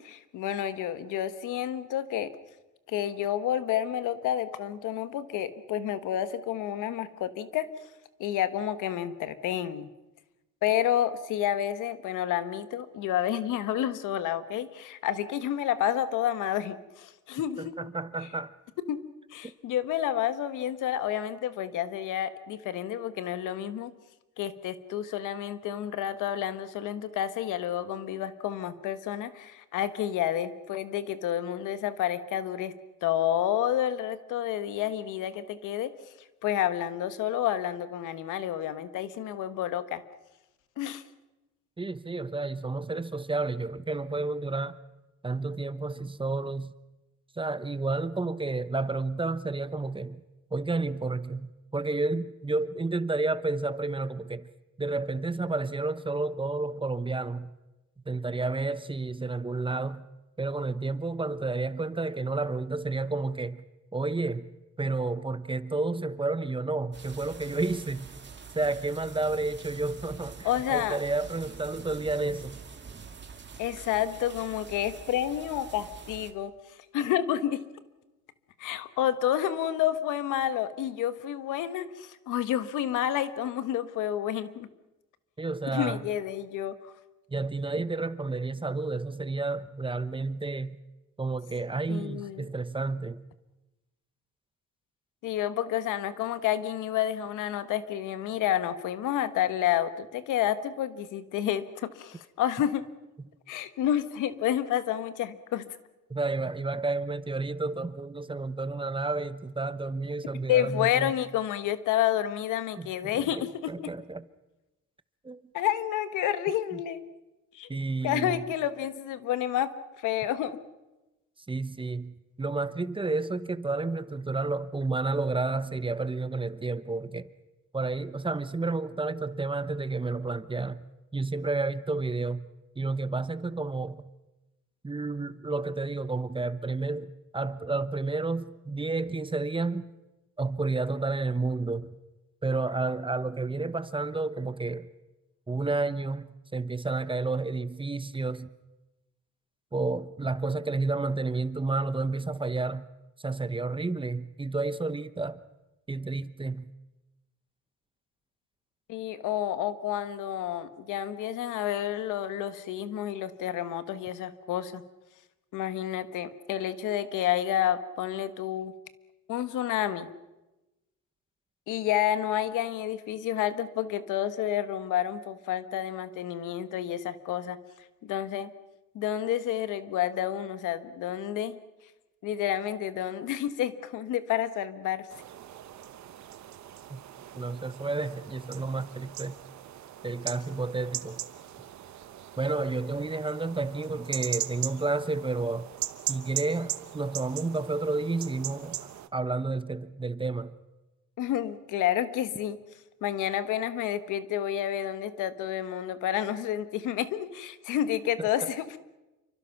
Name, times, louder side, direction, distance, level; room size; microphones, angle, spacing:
voice 1, 0.0-2.3 2.9-7.7 8.2-9.9 10.6-17.7 18.9-19.0 19.3-23.9 24.4-32.7 33.0-35.9 36.4-40.0 40.8-41.0 70.4-71.0 73.6-76.5 76.9-77.6 78.6-84.7 85.7-86.9 91.9-92.4 95.2-102.8 103.5-105.7 110.5-113.7 115.5-117.0 117.5-117.7 118.0-119.7 120.0-120.6 158.9-164.8 165.5-168.7 169.3-170.1 171.7-177.6 178.0-178.5 178.9-181.6 182.2-185.1 201.2-202.6 203.0-208.8, left 11 dB, 90° left, 1.3 m, -29 dB
voice 2, 17.6-18.5 41.8-44.8 45.2-46.7 47.4-50.2 50.5-54.5 54.8-57.5 58.1-60.0 60.4-63.6 63.9-64.5 64.8-68.1 68.5-72.6 85.4-86.0 87.3-90.8 91.2-93.2 106.1-111.1 112.8-112.9 113.1-114.2 115.2-115.4 117.7-118.4 121.5-127.3 127.7-130.8 131.1-132.5 132.8-134.0 134.8-139.9 140.4-142.0 142.4-144.9 145.5-148.5 149.7-152.9 153.2-155.4 155.9-156.7 186.9-187.0 187.4-189.4 190.0-191.2 192.4-195.7 196.1-200.6 208.2-208.3, right 3 dB, 15° right, 1.0 m, -31 dB
sound 1, 66.9-76.3, right 5 dB, 35° right, 2.3 m, -46 dB
sound 2, 185.1-199.1, right 12 dB, 65° right, 1.1 m, -39 dB
28.0 x 24.0 x 5.9 m
cardioid pair, 90°, 30 cm